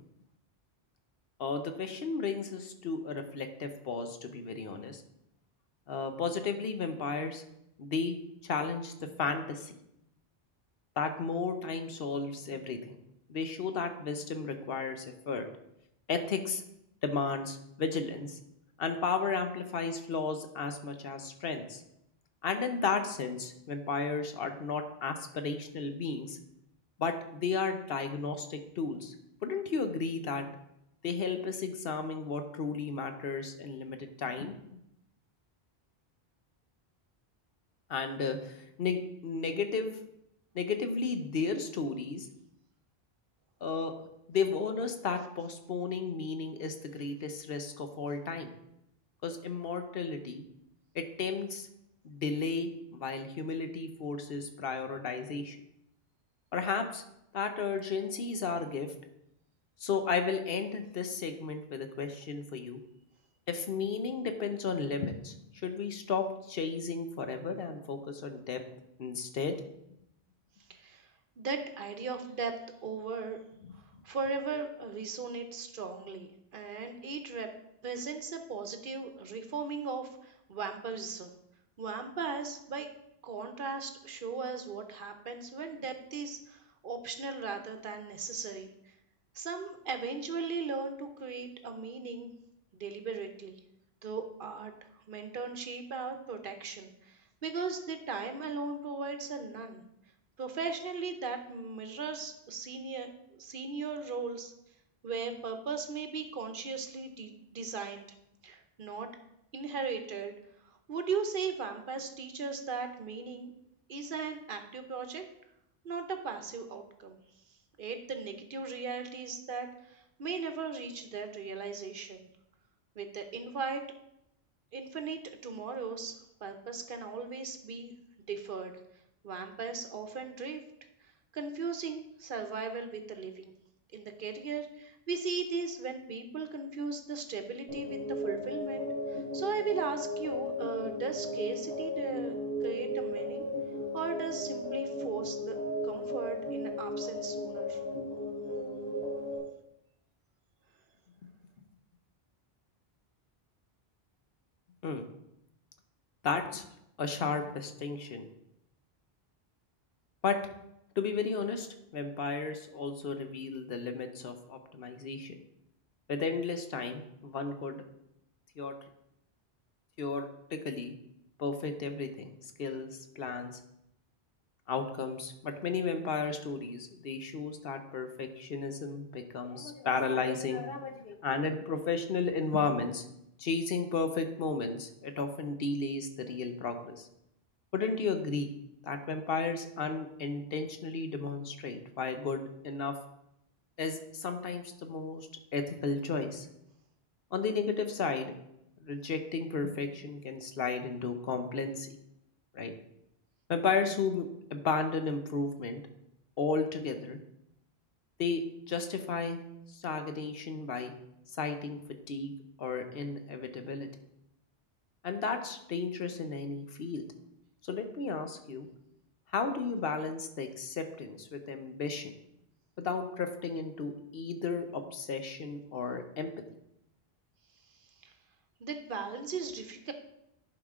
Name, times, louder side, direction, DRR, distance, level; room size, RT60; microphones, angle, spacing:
voice 1, 1.4-5.0 5.9-7.4 7.8-8.2 8.4-9.8 11.0-13.0 13.3-15.5 16.1-16.6 17.0-18.4 18.8-21.8 22.4-26.4 27.0-29.1 29.4-30.4 31.0-34.8 37.9-40.0 40.5-42.3 43.6-43.9 44.3-48.5 49.2-50.4 50.9-51.7 52.0-55.6 56.5-57.0 57.3-58.9 59.8-62.8 63.5-65.4 65.6-68.6 69.0-69.6 154.8-155.1 156.2-156.6 157.0-158.3 160.2-160.5 161.0-161.7 161.9-165.3 166.1-167.8 168.6-168.7 170.0-170.9 171.4-173.5 174.7-183.0 183.4-187.1 187.7-188.5 188.8-193.0 193.8-196.5 197.3-198.3 198.8-201.9 202.5-202.7 203.5-205.8 206.4-207.2 208.2-209.4 209.7-210.9 211.4-211.8 212.1-212.3 212.6-213.9 215.0-217.0 217.6-218.7 219.3-222.1 222.8-226.3, left 5 dB, 70° left, 7 dB, 1.0 m, -34 dB
voice 2, 70.7-71.1 71.4-73.4 73.8-77.5 77.8-81.4 81.8-82.9 83.2-88.7 89.3-92.3 92.8-93.6 94.0-94.7 95.1-99.8 100.4-104.5 105.0-108.1 108.4-109.1 109.5-110.3 110.9-113.5 113.9-115.2 115.8-117.2 117.8-122.3 123.0-123.8 124.7-127.9 128.3-128.7 129.2-130.6 131.3-133.5 133.9-143.5 143.9-145.6 145.8-147.8 227.8-228.1 228.6-229.9, right 5 dB, 60° right, 7 dB, 1.0 m, -38 dB
sound 1, 137.7-149.4, left 1 dB, 40° left, 3.0 m, -36 dB
11.0 x 5.0 x 3.6 m, 0.80 s
omnidirectional pair, 1.0 m